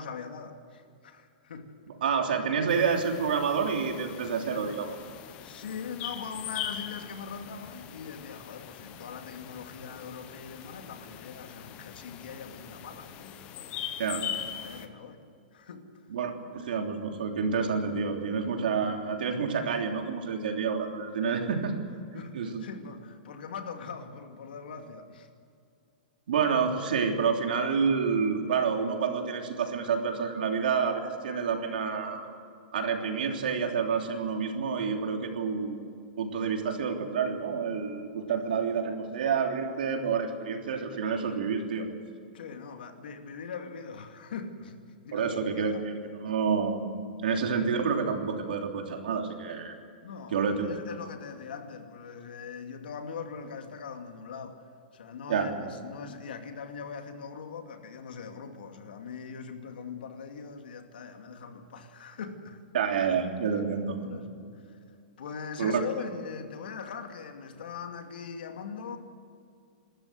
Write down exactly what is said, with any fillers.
No sabía nada. Ah, o sea, tenías la idea de ser programador y desde cero, digamos. Sí, no, fue una de las ideas que me rondaban y decía, joder, pues toda la tecnología europea y demás, la mayoría de Helsinki y Guatemala. Ya. Bueno, hostia, pues no sé, qué interesante, tío. Tienes mucha, tienes mucha calle, ¿no? Como se decía aquí ahora. Tienes... sí, porque me ha tocado, por, por desgracia. Bueno, sí, pero al final, claro, uno cuando tiene situaciones adversas en la vida a veces tiende también a, a reprimirse y a cerrarse en uno mismo, y yo creo que tu punto de vista ha sido el contrario, ¿no? El buscarte la vida como sea, abrirte, probar experiencias, al final eso es vivir, tío. Sí, no, vivir he vivido. Por eso, que quiero decir que no... En ese sentido creo que tampoco te puedes reprochar nada, así que... No, que es, es lo que te decía antes, pues, eh, yo tengo amigos pero que está cada uno en un lado. O sea, no es, no es... Y aquí también ya voy haciendo grupo, pero que yo no soy de grupos. O sea, a mí yo siempre con un par de ellos y ya está, ya me dejan en paz. Ya, ya, ya, yo lo entiendo. Pues eso, eh, te voy a dejar, que me están aquí llamando.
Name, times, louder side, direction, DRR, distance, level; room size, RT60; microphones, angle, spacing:
voice 1, 0.0-1.7 5.4-13.8 14.6-15.2 15.5-15.9 18.3-18.5 21.2-21.4 22.1-25.3 38.3-38.4 42.3-45.8 50.0-54.6 54.9-62.6 64.0-64.8 65.2-69.0, left 6 dB, 80° left, 5 dB, 2.5 m, -41 dB
voice 2, 2.0-5.0 14.0-14.2 16.1-21.7 22.3-22.6 26.3-32.3 32.7-35.9 36.2-41.9 45.1-46.8 47.2-49.7 50.3-50.7 55.3-55.5 62.7-64.0 65.6-65.8, right 6 dB, 75° right, 3 dB, 3.2 m, -28 dB
sound 1, 2.7-14.9, left 10 dB, 20° left, 1.0 m, -41 dB
27.0 x 13.0 x 8.0 m, 2.4 s
supercardioid pair, 175°, 5 cm